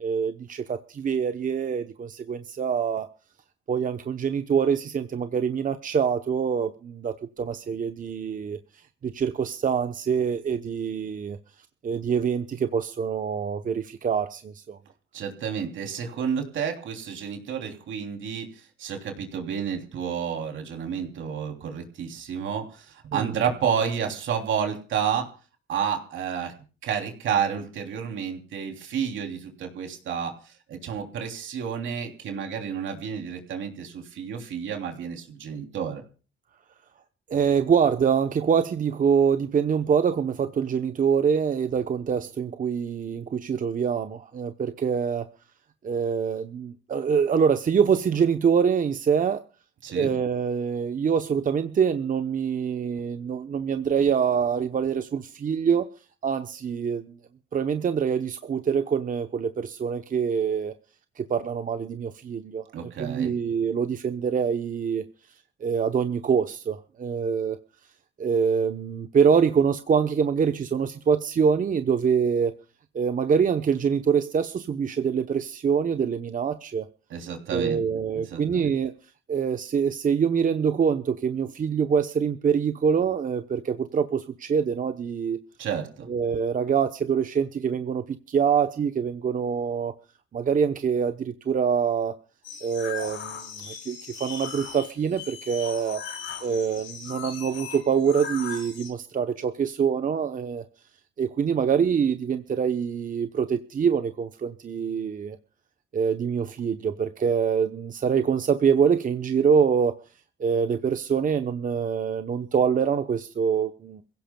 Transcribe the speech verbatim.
ehm, dice cattiverie e di conseguenza poi anche un genitore si sente magari minacciato, mhmm, da tutta una serie di di circostanze e di e di eventi che possono verificarsi, insomma. Certamente. E secondo te questo genitore quindi, se ho capito bene il tuo ragionamento correttissimo, Mh. andrà poi a sua volta a, ehm, caricare ulteriormente il figlio di tutta questa, ehm, diciamo pressione che magari non avviene direttamente sul figlio o figlia, ma avviene sul genitore. Ehm, guarda, anche qua ti dico, dipende un po' da come è fatto il genitore e dal contesto in cui in cui ci troviamo, ehm, perché, ehm, a uhm, allora se io fossi il genitore in sé, Sì. ehm, io assolutamente non mi no non mi andrei a rivalere sul figlio, anzi, ehm, probabilmente andrei a discutere con con le persone che che parlano male di mio figlio e Okay. quindi lo difenderei, ehm, ad ogni costo. Ehm, ehm, però riconosco anche che magari ci sono situazioni dove, ehm, magari anche il genitore stesso subisce delle pressioni o delle minacce. Esattamente, Ehm, esattamente. quindi, ehm, se se io mi rendo conto che mio figlio può essere in pericolo, ehm, perché purtroppo succede, no, di, Certo. ehm, ragazzi, adolescenti che vengono picchiati, che vengono magari anche addirittura, ehm, che che fanno una brutta fine perché, ehm, non hanno avuto paura di di mostrare ciò che sono, ehm, e quindi magari diventerei protettivo nei confronti, ehm, di mio figlio, perché, mhmm, sarei consapevole che in giro, ehm, le persone non non tollerano questo, mhmm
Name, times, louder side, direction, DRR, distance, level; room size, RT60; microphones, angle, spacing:
voice 1, 0.0-3.1 3.7-8.6 9.0-11.4 11.8-14.8 23.1-23.4 37.3-45.3 45.8-49.4 49.9-55.9 56.2-57.2 57.5-60.7 61.2-65.1 65.6-67.6 68.2-72.5 72.9-76.9 77.5-78.9 79.3-85.4 86.1-89.9 90.3-92.2 92.6-96.0 96.4-100.6 101.2-105.4 105.9-109.9 110.4-114.0, right 7 dB, 45° right, 8 dB, 0.9 m, -25 dB
voice 2, 15.1-18.5 18.8-25.3 25.7-26.5 26.8-36.0 49.8-50.1 62.7-63.3 77.1-77.8 78.1-78.7 85.6-86.1, right 7 dB, 75° right, 3 dB, 3.1 m, -30 dB
sound 1, 92.4-98.9, left 7 dB, 80° left, 7.2 m, -38 dB
27.0 x 16.5 x 2.3 m, 0.37 s
cardioid pair, 90°, 20 cm